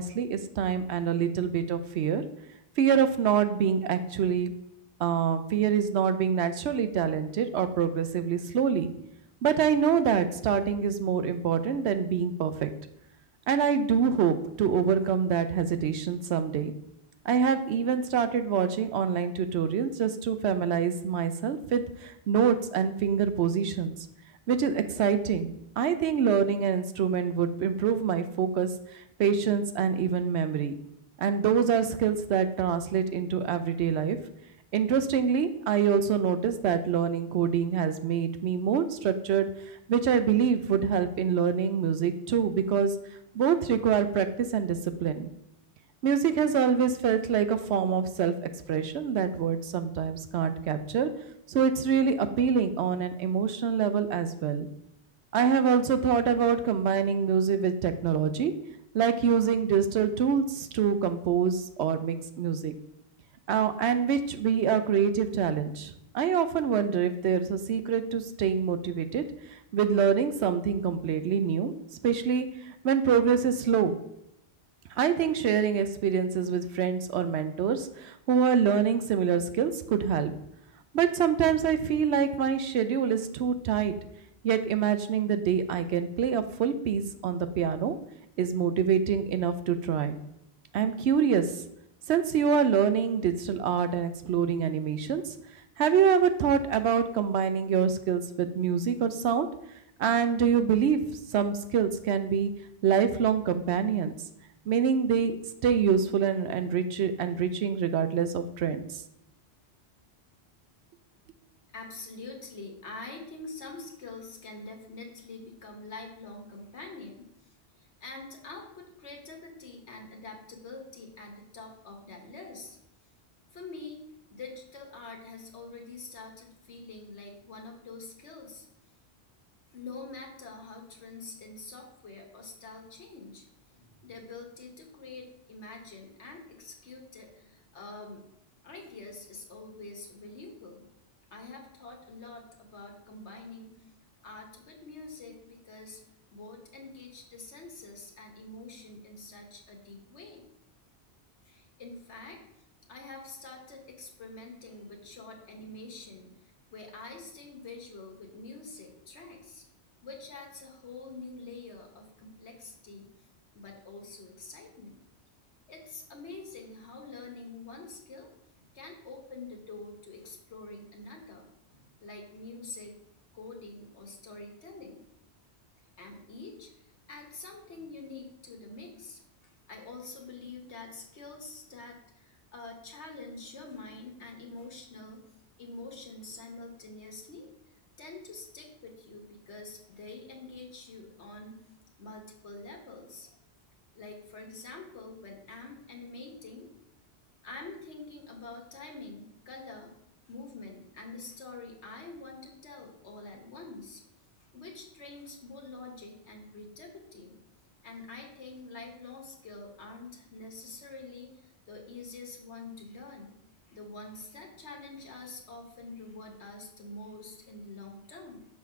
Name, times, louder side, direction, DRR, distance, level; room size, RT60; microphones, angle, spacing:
voice 1, 0.0-2.2 2.8-4.5 5.0-8.9 9.4-12.7 13.5-16.7 17.2-23.9 24.5-30.7 31.2-34.2 34.7-42.9 43.3-45.3 46.0-51.1 51.5-54.7 55.3-58.5 58.9-62.7 63.5-69.2 69.5-71.7 72.0-74.0 74.9-80.3 80.9-84.0 84.4-87.9 88.4-90.2 90.7-91.5 92.1-95.3 95.8-99.5 100.0-102.5 102.8-104.1 104.7-105.4 105.6-109.0, right 7 dB, 80° right, 10 dB, 0.9 m, -26 dB
voice 2, 111.7-122.8 123.5-128.7 129.7-133.5 133.7-138.2 138.6-140.9 141.3-143.9 144.2-146.0 146.3-150.5 151.4-152.6 152.9-159.6 160.0-163.1 163.5-165.0 165.7-168.3 168.6-173.0 173.3-175.0 176.0-185.2 185.6-187.5 188.0-191.6 192.0-193.3 193.9-196.7 197.4-199.9 200.3-204.0 204.5-207.4 207.8-213.4 213.7-218.4, left 3 dB, 90° left, 2 dB, 1.6 m, -45 dB
6.5 x 3.5 x 5.6 m, 0.78 s
omnidirectional pair, 1.1 m